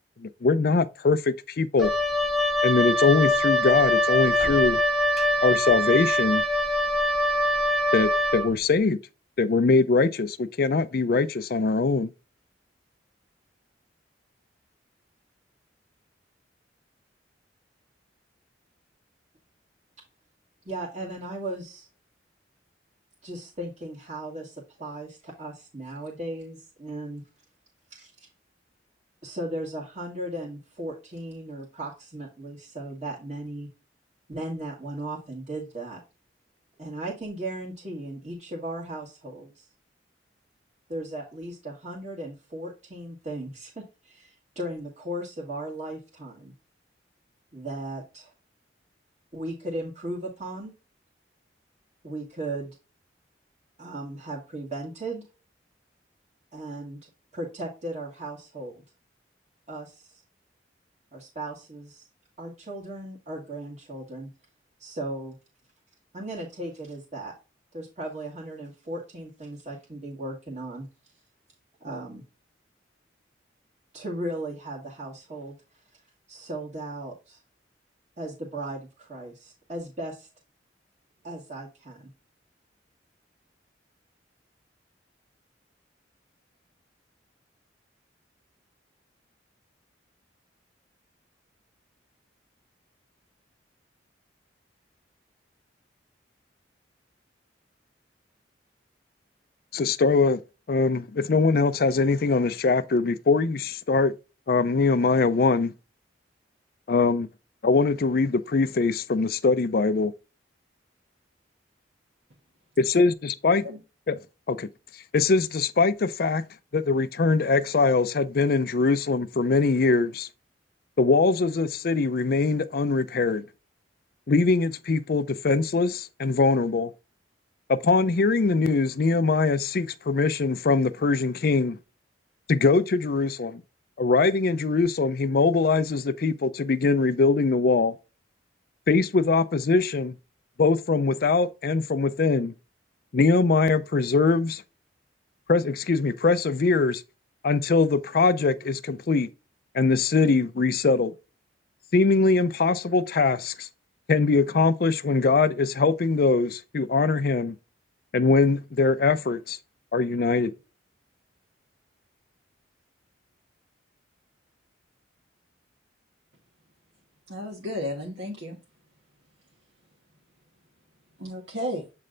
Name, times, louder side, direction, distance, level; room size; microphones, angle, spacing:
voice 1, 0.2-1.9 2.6-4.8 5.4-6.4 7.9-9.0 9.4-12.1 99.7-100.4 100.7-104.1 104.5-105.7 106.9-107.3 107.6-110.1 112.8-113.7 114.1-114.2 114.5-114.7 115.1-116.4 116.7-120.3 121.0-123.4 124.3-126.9 127.7-131.8 132.5-133.6 134.0-137.9 138.9-140.1 140.6-142.5 143.1-144.6 145.5-147.0 147.4-149.3 149.7-151.1 151.9-153.7 154.1-157.5 158.1-159.6 159.9-160.5, left 4 dB, 50° left, 0.4 m, -22 dB
Wind instrument woodwind instrument, 1.8-8.5, left 1 dB, ahead, 0.7 m, -23 dB
voice 2, 20.6-21.9 23.2-27.2 27.9-28.3 29.2-33.7 34.3-36.0 36.8-39.6 40.9-46.5 47.5-48.3 49.3-50.7 52.0-52.8 53.8-55.3 56.5-57.0 57.3-58.8 59.7-60.2 61.1-62.0 62.4-64.3 64.8-65.3 66.1-67.3 67.7-70.9 71.8-72.2 73.9-75.6 76.3-77.4 78.2-80.3 81.2-82.1, right 1 dB, 35° right, 1.5 m, -36 dB
voice 3, 167.3-168.6 171.2-171.8, left 1 dB, 75° right, 1.3 m, -33 dB
7.7 x 3.2 x 3.8 m
head